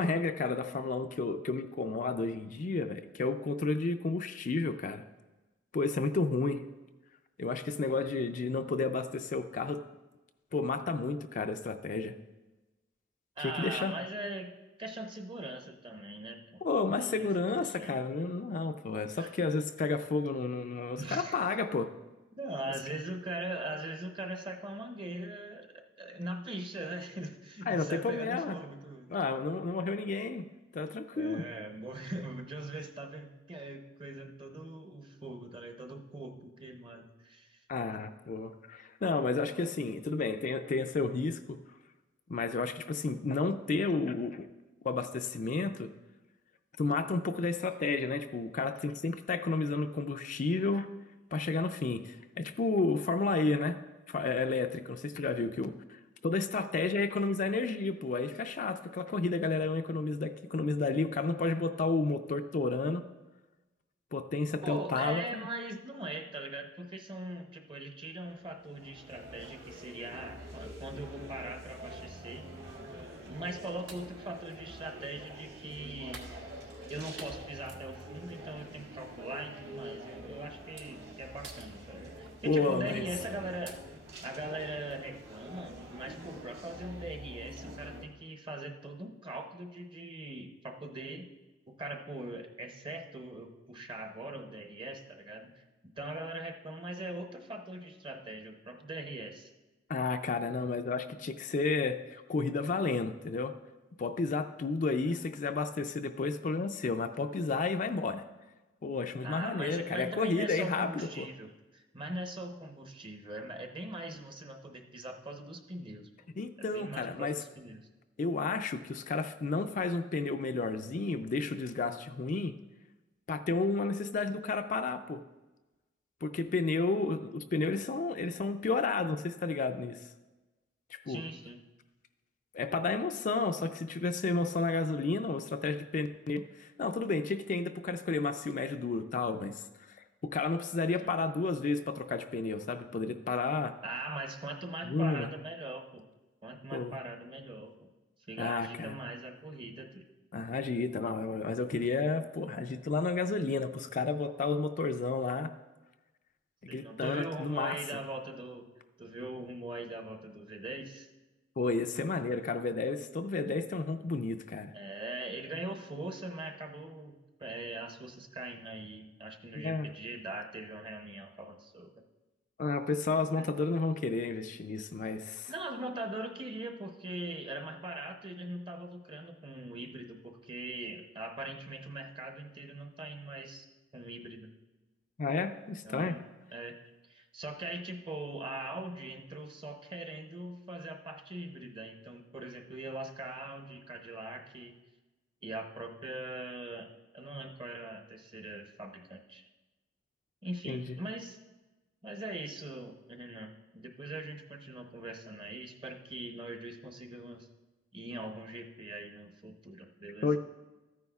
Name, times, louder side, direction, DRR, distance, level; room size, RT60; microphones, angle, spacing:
voice 1, 0.0-5.0 5.7-6.6 7.4-9.8 10.5-12.1 13.4-13.9 16.6-21.9 27.7-28.6 29.1-30.4 30.7-31.4 37.7-41.6 42.3-44.5 44.8-45.9 46.8-50.9 51.3-53.8 54.1-63.0 64.1-65.5 82.5-83.0 99.9-103.5 104.0-108.2 108.8-111.3 116.4-117.4 118.2-122.5 123.3-125.2 126.2-130.0 130.9-131.2 132.5-139.6 140.2-143.8 144.8-145.3 146.7-147.0 148.4-149.0 150.3-155.5 156.6-157.8 161.6-164.7 169.6-169.9 172.6-175.5 185.2-186.1 200.7-200.8 210.2-210.4, left 3 dB, 45° left, 8 dB, 0.4 m, -32 dB
voice 2, 13.4-16.4 17.0-18.0 19.1-19.3 21.0-21.4 22.3-29.2 31.1-37.6 64.6-72.5 73.3-76.2 76.9-83.8 84.2-91.3 91.7-95.6 96.0-99.5 109.2-116.1 116.6-117.9 131.1-131.6 141.0-141.2 143.8-146.0 146.4-147.9 148.3-150.0 156.7-158.7 159.0-161.1 164.7-171.9 173.3-173.5 175.5-183.7 183.9-184.5 185.8-186.2 186.5-186.7 187.1-194.8 195.4-199.4 200.4-201.4 202.0-207.5 207.9-210.3, right 1 dB, 25° right, 4 dB, 0.8 m, -41 dB
sound 1, 68.3-88.0, right 1 dB, 60° right, 2.1 m, -46 dB
sound 2, 73.0-73.3 73.9-75.4 76.1-76.9 77.2-78.4 78.9-79.1 80.0-80.1 80.8-81.1 81.4-82.3 83.1-83.3 83.7-83.8, right 3 dB, 80° right, 1.4 m, -50 dB
13.5 x 9.5 x 2.4 m, 1.1 s
head